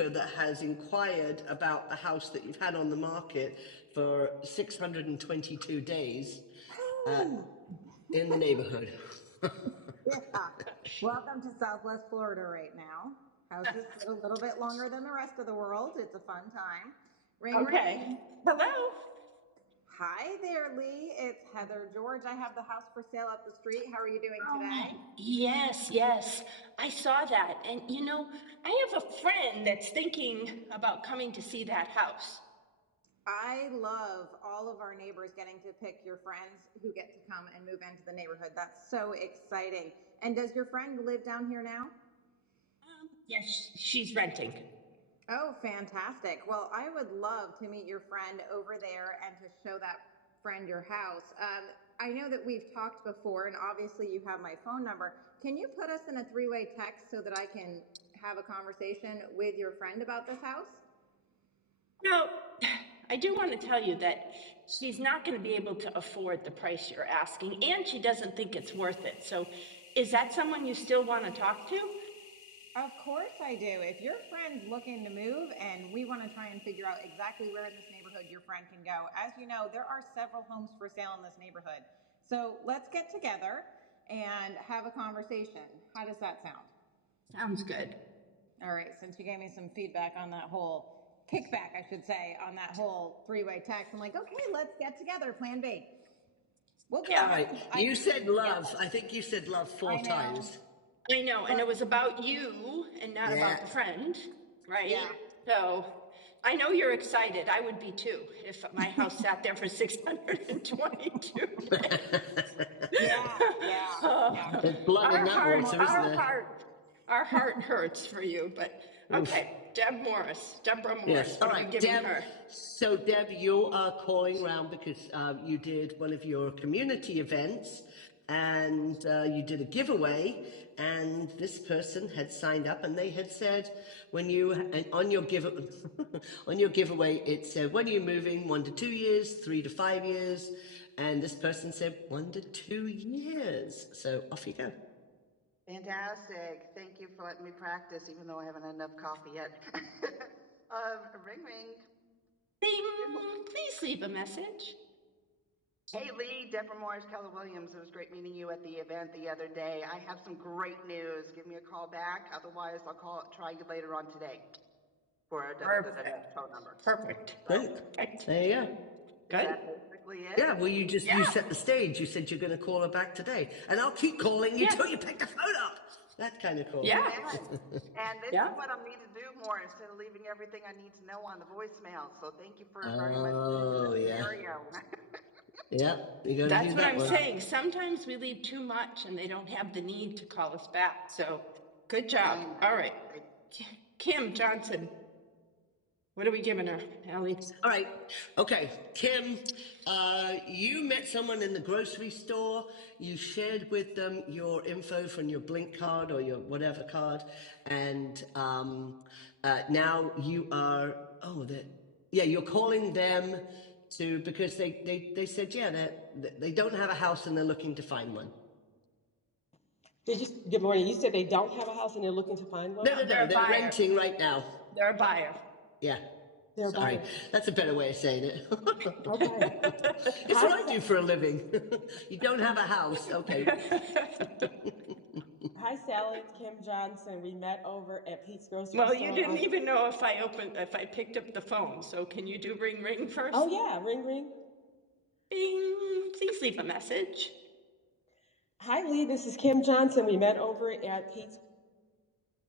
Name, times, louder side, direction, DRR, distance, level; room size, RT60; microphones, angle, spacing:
voice 1, 0.0-6.8 7.1-7.2 8.1-9.7 97.2-97.5 97.7-100.4 103.3-103.6 111.7-112.9 114.6-116.2 119.1-119.4 121.1-122.0 122.5-135.8 136.1-144.7 167.5-167.7 168.3-168.7 170.4-175.8 176.2-176.9 177.5-177.8 182.8-184.3 185.7-187.1 197.4-211.0 211.2-211.6 212.1-218.3 222.8-224.5 225.8-226.1 226.7-228.9 230.1-233.5 235.1-235.5, left 4 dB, 35° left, 8 dB, 0.9 m, -32 dB
voice 2, 6.7-7.4 7.8-8.6 10.0-10.5 11.0-13.2 13.5-16.9 17.4-18.2 19.9-25.0 33.3-39.9 40.2-41.9 45.3-50.0 50.4-55.1 55.4-57.8 58.1-60.7 72.7-81.8 82.3-83.7 84.1-86.6 88.6-90.9 91.3-95.8 96.9-97.4 97.7-97.9 98.4-98.7 99.8-100.5 101.5-101.6 104.8-105.2 108.8-109.1 110.5-110.8 111.1-111.2 113.0-114.0 114.3-114.5 115.1-116.3 117.3-117.6, right 7 dB, 45° right, 11 dB, 0.6 m, -38 dB
voice 3, 17.5-18.0 18.4-18.9 24.4-24.9 25.2-32.4 42.8-44.5 62.0-62.3 62.6-62.8 63.1-71.9 87.3-87.9 97.1-97.3 101.1-104.3 104.7-105.1 105.5-105.9 106.2-111.7 112.9-114.6 115.0-116.4 117.1-118.7 119.1-119.5 119.7-122.2 124.3-124.4 152.6-154.7 165.6-166.1 166.9-167.4 168.0-168.1 169.3-169.5 171.0-171.3 174.6-174.7 176.8-177.1 178.3-178.5 186.4-191.4 191.9-192.3 192.6-192.9 193.5-193.7 194.0-194.9 196.2-197.4 222.9-223.7 224.8-225.4 229.2-229.5 229.8-229.9 232.9-234.5 236.1-236.2 238.7-243.4 245.3-247.3, right 3 dB, 25° right, 7 dB, 1.5 m, -32 dB
sound 1, 68.6-78.3, left 7 dB, 80° left, 2.4 m, -55 dB
voice 4, 145.7-150.3 150.7-151.9 153.0-153.2 155.9-164.4 165.3-166.8 167.5-167.6 169.3-170.5 176.9-177.5 177.9-185.2 185.5-185.6 187.0-187.2 192.2-192.7 193.1-193.2, right 1 dB, 5° right, 4 dB, 2.4 m, -43 dB
voice 5, 220.1-222.9 226.6-227.0 229.1-229.4 230.3-230.7 235.6-239.4 243.3-244.3 248.6-251.4, left 2 dB, 15° left, 7 dB, 1.3 m, -31 dB
25.0 x 16.5 x 9.7 m, 1.5 s
wide cardioid pair, 125°, 42 cm